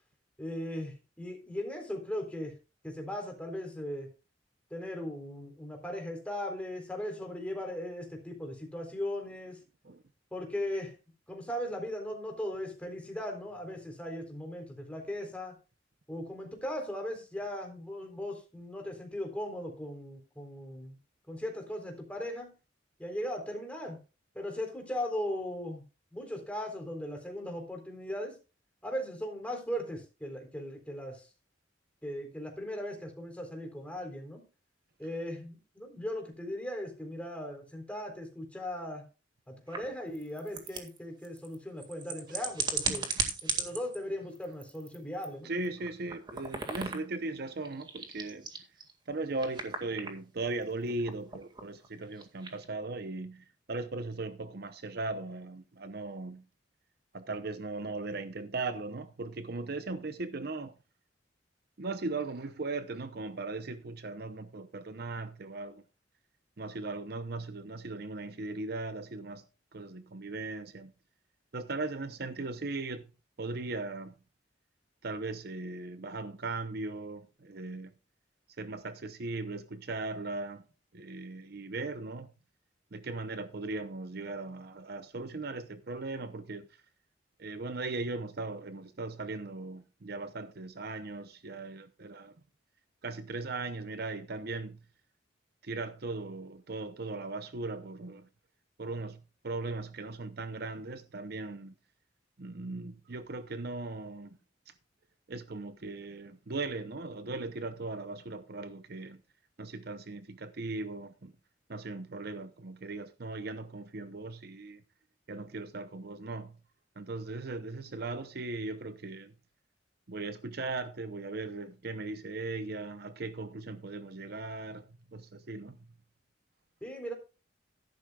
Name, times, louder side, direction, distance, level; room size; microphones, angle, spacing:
voice 1, 0.4-2.5 2.8-4.1 4.7-9.6 10.3-10.9 11.3-15.5 16.1-21.0 21.3-22.5 23.0-24.0 24.3-25.8 26.1-28.4 28.8-31.3 32.0-34.4 35.0-39.0 39.5-43.0 43.4-45.5 126.8-127.1, left 1 dB, 5° left, 3.8 m, -38 dB
sound 1, 39.7-44.0 44.4-45.0 45.2-45.3 45.6-47.2 47.5-48.9 49.4-50.1 50.6-52.6, right 4 dB, 25° right, 2.0 m, -37 dB
voice 2, 42.9-43.8 45.4-48.5 49.1-56.4 57.1-60.7 61.8-65.8 66.6-69.4 69.7-70.9 71.5-73.1 73.4-74.1 75.0-77.9 78.6-80.7 80.9-82.3 82.9-86.7 87.4-92.3 93.0-94.8 95.6-98.3 98.8-101.7 102.4-104.4 105.3-109.2 109.6-111.3 111.7-114.8 115.3-116.6 117.0-119.3 120.1-125.9, right 3 dB, 60° right, 0.8 m, -38 dB
13.5 x 11.5 x 2.4 m
head